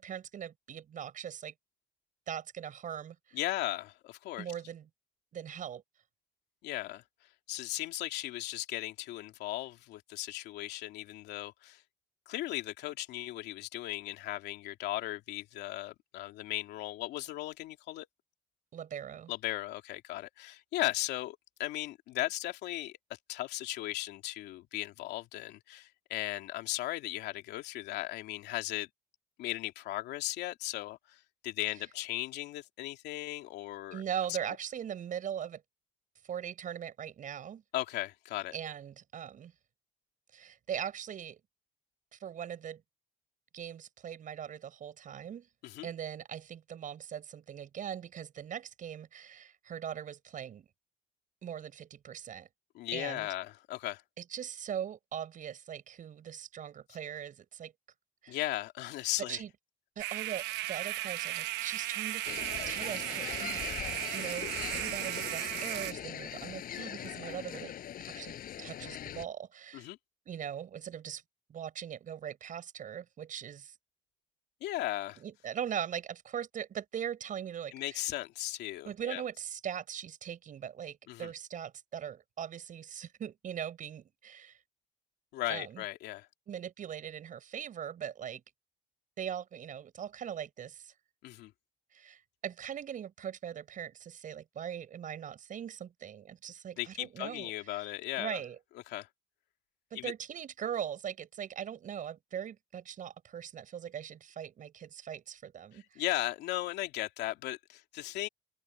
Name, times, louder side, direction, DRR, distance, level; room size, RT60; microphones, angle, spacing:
voice 1, 0.0-1.5 2.3-3.4 4.4-4.9 5.3-5.8 18.7-19.3 33.9-35.6 36.3-37.6 38.5-39.5 40.3-41.4 42.1-42.8 43.5-45.5 45.8-50.7 51.4-52.5 52.9-53.3 54.2-57.7 58.2-58.4 59.2-59.5 60.0-62.2 62.7-67.7 68.1-69.9 70.3-71.2 71.5-73.7 75.2-78.0 78.8-84.6 85.5-85.8 86.5-88.4 89.2-90.9 91.9-97.8 98.2-98.6 99.9-106.0, right 9 dB, 50° right, 7.5 m, -40 dB
voice 2, 3.3-4.5 6.6-7.0 7.5-11.8 12.3-18.1 19.3-23.0 23.3-28.9 29.4-34.0 34.3-34.4 37.7-38.5 45.6-45.9 52.7-54.0 58.3-59.4 69.7-70.0 74.6-75.2 77.7-79.2 81.1-81.3 85.3-86.3 91.2-91.5 96.8-98.4 98.9-99.1 99.9-100.1 105.7-108.3, left 15 dB, 85° left, 2.8 m, -37 dB
sound 1, 60.0-65.9, right 16 dB, 85° right, 1.0 m, -36 dB
sound 2, 62.2-69.2, left 11 dB, 60° left, 5.3 m, -41 dB
open air
cardioid pair, 110°, 17 cm